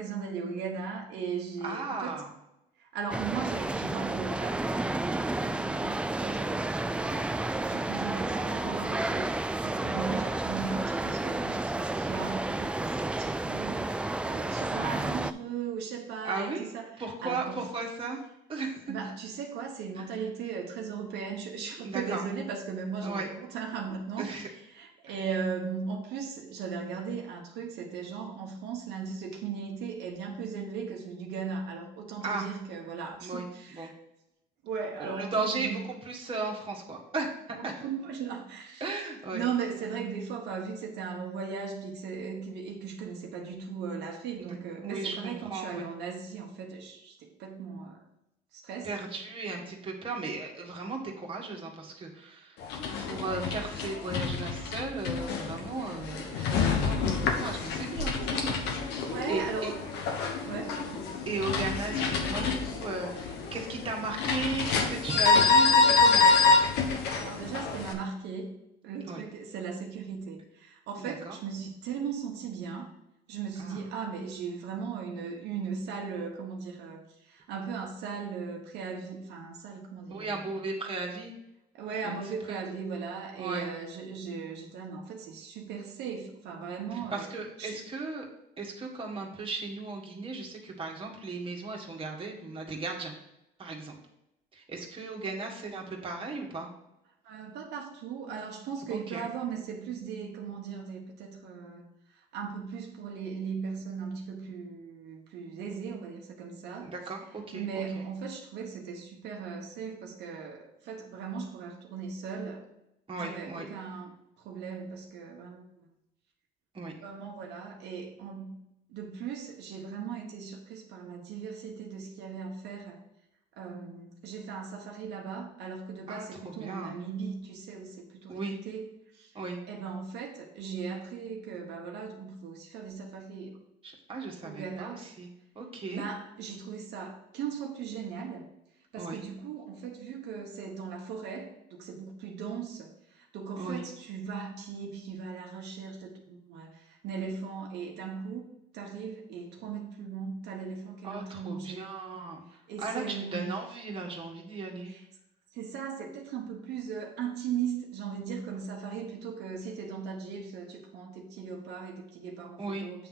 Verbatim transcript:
l'occasion d'aller au Ghana et j'ai... Ah petit... Alors moi, je... je sais pas, ah oui, tout ça. Pourquoi, alors, pourquoi ça? Bah, tu sais quoi, c'est une mentalité euh, très européenne. Je, je suis un peu désolée parce que même moi j'en ai ouais. compte hein, maintenant. Et euh, en plus, j'avais regardé un truc, c'était genre en France, l'indice de criminalité est bien plus élevé que celui du Ghana. Alors autant te ah. dire que voilà. Oui, bon. Ouais, alors le danger est beaucoup plus euh, en France, quoi. Voilà. Ouais. Non, mais c'est vrai que des fois, vu que c'était un long voyage puis que c'est, et que je connaissais pas du tout euh, l'Afrique, donc euh, oui, c'est vrai quand je suis allée en Asie, en fait, j'étais complètement euh, stressée. Perdue et un petit peu peur, mais euh, vraiment, t'es courageuse, hein, parce que pour euh, faire ces voyages-là seule, euh, vraiment, euh, moi, je sais bien. Ouais, et, alors... Et, ouais. Et au Ghana, excuse-moi, du coup, euh, qu'est-ce qui t'a marqué? Qu'est-ce que tu as vu? Alors déjà, ce qui m'a marqué, le truc, ouais. c'est la sécurité. En fait, D'accord. je me suis tellement sentie bien. Je me suis ah. dit, ah, mais j'ai eu vraiment une, une salle, comment dire, un peu un sale préavis, enfin, un sale, comment dire? Oui, un mauvais préavis. Ouais, un mauvais préavis, voilà. Et ouais. euh, je, je, j'étais là, mais en fait, c'est super safe. Enfin, vraiment. Parce que, euh, est-ce que, est-ce que, comme un peu chez nous en Guinée, je sais que par exemple, les maisons, elles sont gardées, on a des gardiens, par exemple. Est-ce qu'au Ghana, c'est un peu pareil ou pas? euh, Pas partout. Alors, je pense qu'il okay. peut y avoir, mais c'est plus des, comment dire, des, peut-être euh, un peu plus pour les, les personnes un petit peu plus. plus aisée, on va dire ça comme ça. D'accord, ok. Mais okay. en fait, je trouvais que c'était super euh, safe parce que, en fait, vraiment, je pourrais retourner seule. Ouais, j'avais ouais. aucun problème parce que, vraiment, ouais. vraiment voilà. Et en, de plus, j'ai vraiment été surprise par la diversité de ce qu'il y avait à faire. Euh, j'ai fait un safari là-bas, alors que de base, ah, c'est plutôt bien. En Namibie, tu sais, où c'est plutôt oui. limité. Oui. Et ben en fait, j'ai appris que ben voilà, on pouvait aussi faire des safaris. Ah, je savais Ghana. Pas aussi. Ok. Ben, j'ai trouvé ça quinze fois plus génial parce oui. que du coup, en fait, vu que c'est dans la forêt, donc c'est beaucoup plus dense, donc en oui. fait, tu vas à pied, puis tu vas à la recherche de ton euh, éléphant et d'un coup, t'arrives et trois mètres plus loin, t'as l'éléphant qui est là. Oh, trop bien. Et ah là, tu me donnes envie, là, j'ai envie d'y aller. C'est ça, c'est peut-être un peu plus euh, intimiste, j'ai envie de dire, comme safari, plutôt que si tu es dans ta jeep, tu prends tes petits léopards et tes petits guépards en oui. photo.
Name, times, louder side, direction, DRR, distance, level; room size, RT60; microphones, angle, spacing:
voice 1, 0.0-2.2 2.8-17.7 18.9-24.4 24.7-33.9 34.6-35.9 37.6-39.0 39.3-48.0 48.5-48.9 58.6-59.8 60.4-61.1 67.1-68.5 68.8-72.9 73.3-80.5 81.7-87.3 87.6-87.8 97.2-101.9 102.1-106.9 107.5-112.7 113.2-115.9 117.0-118.6 118.9-123.0 123.6-129.4 129.7-133.6 134.4-135.0 135.9-138.5 138.9-148.5 148.7-151.9 152.7-153.5 154.8-155.0 155.5-163.1, right 6 dB, 80° right, 0 dB, 1.2 m, -38 dB
voice 2, 1.6-2.3 16.2-16.7 17.0-18.2 18.5-18.8 20.0-20.1 21.8-22.2 23.0-23.3 24.2-24.5 32.2-32.4 33.2-33.9 35.0-37.7 38.8-39.4 44.4-44.5 44.8-45.9 48.8-52.6 53.0-58.6 59.3-59.7 61.2-66.3 69.1-69.2 71.1-71.4 73.6-73.8 80.1-81.3 82.0-82.2 82.5-82.6 83.4-83.7 87.1-88.3 88.6-93.1 93.6-94.0 94.5-96.7 98.9-99.3 106.8-107.7 113.1-113.7 116.7-116.9 126.1-126.9 128.3-128.6 129.3-129.6 133.8-135.3 135.5-136.0 139.0-139.2 143.6-143.8 151.0-152.4 152.8-154.9 162.6-162.9, right 3 dB, 30° right, -1 dB, 1.7 m, -36 dB
sound 1, 3.1-15.3, right 2 dB, 5° right, 0.3 m, -31 dB
sound 2, 52.6-67.9, left 4 dB, 80° left, 1.2 m, -27 dB
8.5 x 3.5 x 5.8 m, 0.88 s
cardioid pair, 110°, 17 cm